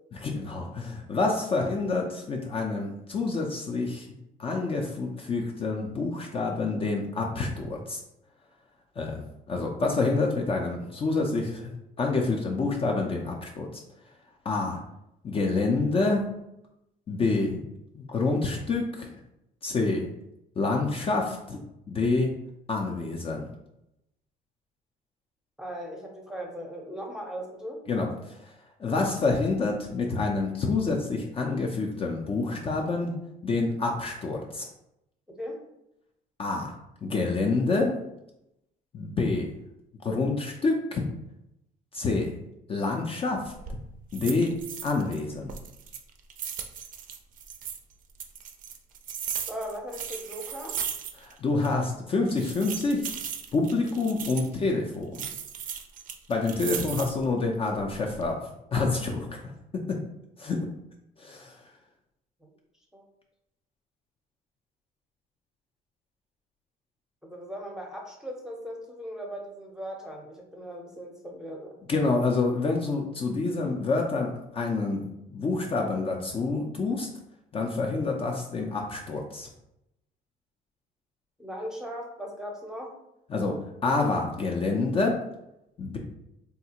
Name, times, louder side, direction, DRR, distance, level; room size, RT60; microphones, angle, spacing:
voice 1, 0.2-4.1 4.4-8.0 9.0-11.7 12.0-13.7 14.4-14.8 15.2-16.3 17.1-17.6 17.9-19.2 19.6-20.0 20.6-21.6 21.9-22.3 22.7-23.5 27.9-28.4 28.8-33.1 33.4-34.6 36.4-36.7 37.0-37.9 38.9-39.5 40.0-41.0 41.9-42.3 42.7-43.5 44.1-44.5 44.8-45.6 51.2-53.1 53.5-55.2 56.3-58.4 58.7-59.5 59.9-60.0 60.4-60.6 61.2-61.6 71.9-75.0 75.3-77.1 77.5-79.5 83.3-83.6 83.8-85.2 85.8-86.0, left 3 dB, 35° left, 1 dB, 0.5 m, -27 dB
voice 2, 25.6-27.8 35.4-35.6 49.5-50.8 62.4-62.5 62.9-63.0 67.2-71.8 81.4-82.9, equal, 5° right, 0 dB, 0.7 m, -38 dB
sound 1, 43.5-43.8 44.1-45.2 45.5-47.8 48.2-51.4 51.6-51.7 52.3-54.5 55.1-57.3 57.8-58.3, right 7 dB, 50° right, 0.4 m, -37 dB
3.4 x 2.4 x 2.8 m, 0.83 s
cardioid pair, 110°, 17 cm